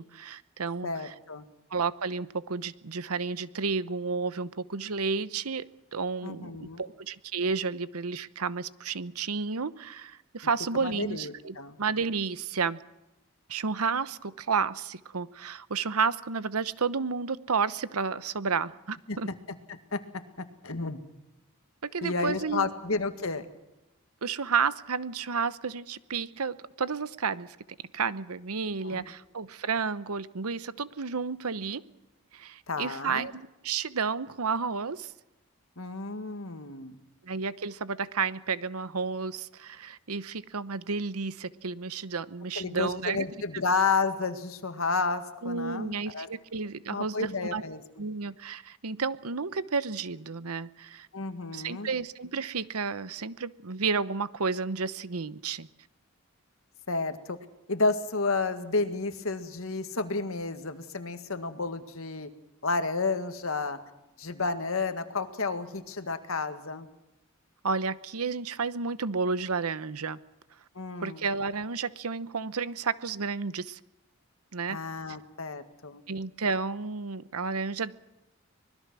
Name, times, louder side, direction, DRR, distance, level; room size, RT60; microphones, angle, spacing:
voice 1, 0.0-1.1 1.7-12.8 13.5-19.3 21.8-22.7 24.2-27.6 27.9-31.8 32.3-35.1 37.2-43.3 43.5-43.6 45.4-47.6 48.0-51.1 51.5-55.7 67.6-70.2 71.0-73.8 74.5-74.8 76.1-77.9, right 5 dB, 85° right, 15 dB, 0.9 m, -31 dB
voice 2, 0.8-1.4 6.2-6.8 10.8-11.8 19.1-19.2 19.7-21.0 22.0-23.5 28.8-29.0 32.7-33.3 35.8-37.0 42.6-46.3 46.9-48.1 51.1-51.9 56.9-57.4 57.7-62.3 62.6-63.8 64.2-66.9 70.8-71.2 74.7-76.0, left 3 dB, 70° left, 8 dB, 1.8 m, -31 dB
25.0 x 21.0 x 6.2 m, 0.94 s
head